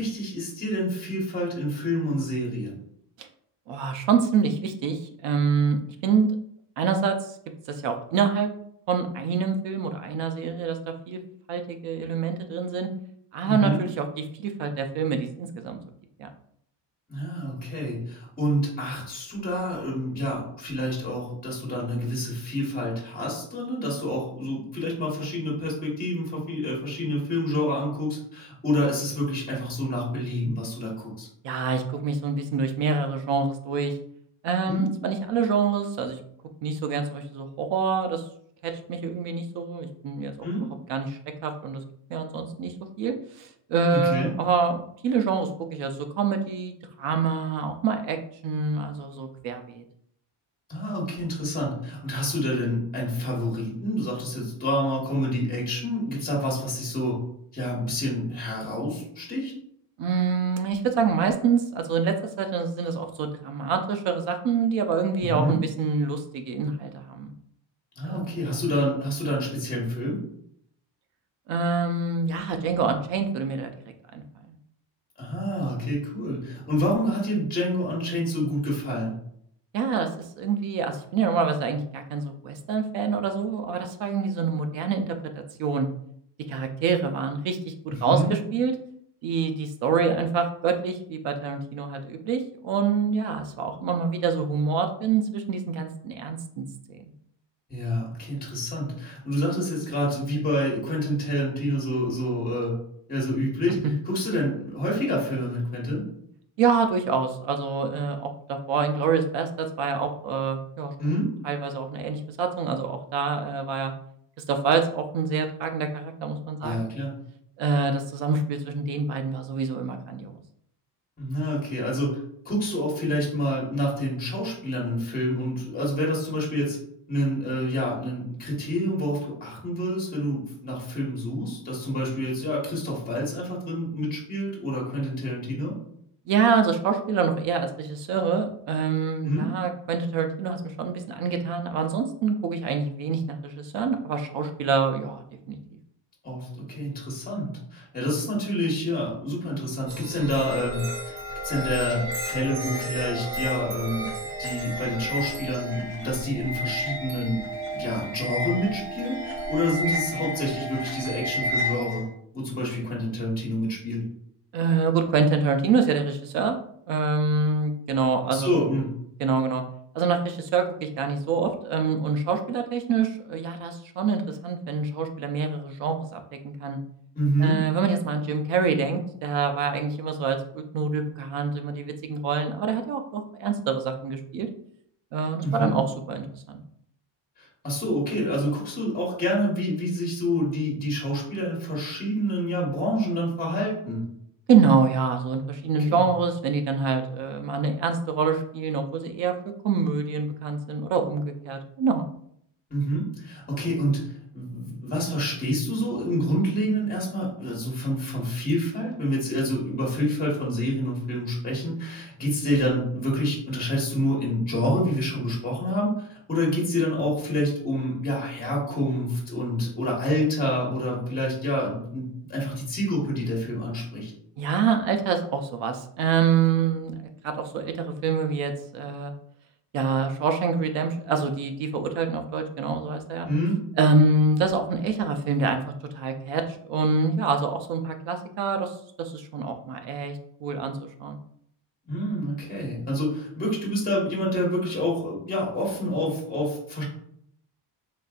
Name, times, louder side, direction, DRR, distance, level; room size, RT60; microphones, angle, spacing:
voice 1, 0.0-2.8 13.5-13.8 17.1-31.3 34.7-34.9 40.4-40.7 43.9-44.3 50.7-57.1 57.5-59.5 65.2-65.6 67.9-70.2 75.2-79.1 88.1-88.3 97.7-102.7 103.1-106.0 111.0-111.3 116.6-117.1 121.2-122.2 122.4-126.8 127.1-135.7 139.2-139.5 146.2-150.8 151.1-151.2 151.4-154.1 154.4-157.4 157.7-162.0 162.3-164.0 168.3-168.9 177.1-177.6 185.4-185.8 187.4-194.0 195.9-196.0 202.7-224.1 233.2-233.6 241.9-246.8, equal, 20° left, -3 dB, 1.4 m, -28 dB
voice 2, 3.7-6.3 6.8-7.2 7.7-8.5 8.9-10.8 11.1-11.2 11.5-12.9 13.3-15.8 16.2-16.3 31.4-33.9 34.4-36.2 36.6-38.2 38.6-40.3 40.9-41.8 42.1-48.2 48.4-49.8 60.0-67.3 68.0-68.4 71.5-73.7 74.1-74.2 79.7-85.1 85.6-85.9 86.5-88.7 89.2-97.0 106.6-113.9 114.5-116.8 117.6-120.3 136.3-145.6 164.5-166.6 166.9-168.5 169.2-169.6 169.9-176.8 177.4-184.5 185.1-186.6 194.5-199.3 199.6-202.1 224.4-226.9 227.2-229.1 229.7-233.3 233.8-235.6 235.9-241.2, right 5 dB, 75° right, 7 dB, 0.7 m, -26 dB
magical-background, 149.9-162.0, equal, 60° right, 1.4 m, -32 dB
4.2 x 3.1 x 2.5 m, 0.68 s
cardioid pair, 160°, 44 cm